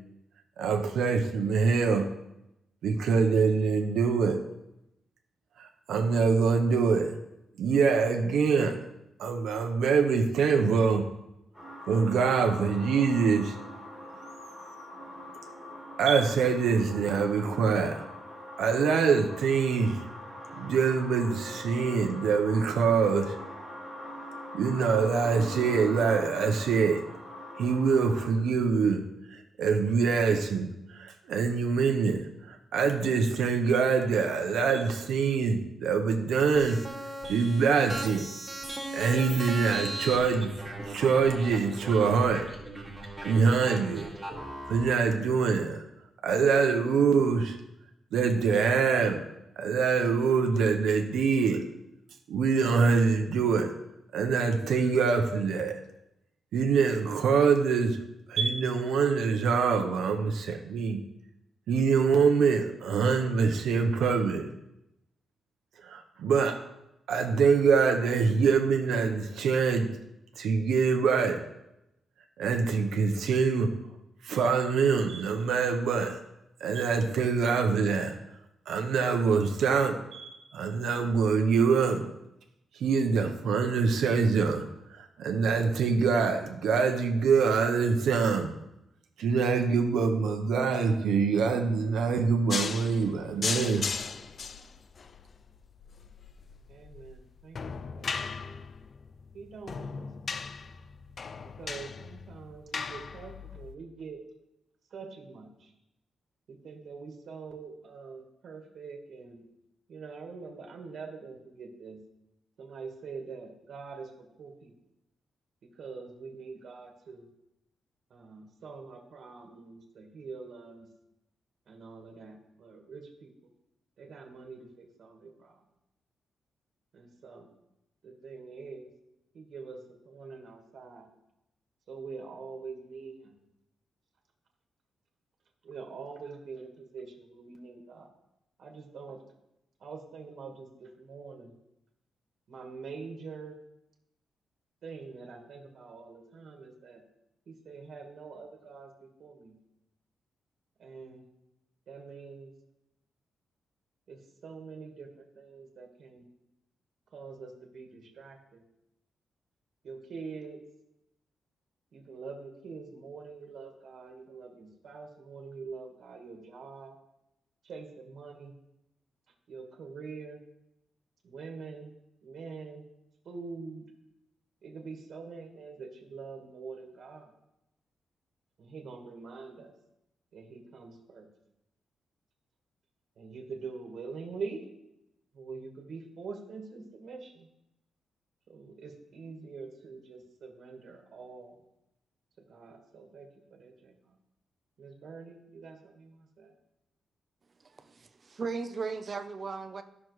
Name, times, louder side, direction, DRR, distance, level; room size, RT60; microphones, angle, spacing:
voice 1, 0.6-2.1 2.8-4.4 5.6-7.2 7.6-8.8 9.2-11.1 11.9-13.5 16.0-18.1 18.6-20.0 20.6-23.4 24.5-27.0 27.6-29.0 29.3-36.8 37.2-38.3 38.9-40.6 40.8-42.5 43.2-44.1 44.7-45.8 46.2-47.6 48.1-49.2 49.6-51.6 52.3-53.7 54.1-55.8 56.5-58.0 58.3-61.0 61.7-64.5 65.8-66.6 67.1-69.9 70.4-71.4 72.4-73.7 74.2-76.2 76.6-78.2 78.7-82.1 82.8-84.6 84.9-88.5 89.2-93.9, right 5 dB, 90° right, 4 dB, 0.7 m, -25 dB
sound 1, 11.5-28.3, equal, 15° left, 3.4 m, -43 dB
sound 2, 36.5-44.8, right 1 dB, 10° right, 2.2 m, -38 dB
sound 3, 92.5-103.8, left 5 dB, 40° left, 0.3 m, -37 dB
voice 2, 96.7-98.7 99.3-100.5 101.6-104.2 104.9-105.7 106.5-109.5 109.9-112.0 112.6-114.7 115.6-117.3 118.1-120.9 121.7-123.3 124.0-125.6 126.9-127.5 128.0-128.9 129.3-131.1 131.9-133.4 135.6-138.1 138.6-139.2 139.8-141.5 142.5-143.6 144.8-147.0 147.5-149.6 150.8-151.3 151.9-152.5 154.1-156.2 157.1-158.6 159.8-160.6 161.9-167.0 167.6-168.5 169.5-170.4 171.2-171.9 172.2-172.8 173.2-173.8 174.6-177.3 178.6-179.7 180.3-181.3 183.2-184.6 185.3-187.5 188.5-191.6 192.4-193.9 194.8-196.5, right 4 dB, 60° right, 2 dB, 1.4 m, -45 dB
voice 3, 197.8-199.8, right 4 dB, 35° right, 9 dB, 0.6 m, -36 dB
14.0 x 6.0 x 3.1 m, 0.87 s
wide cardioid pair, 140°, 0 cm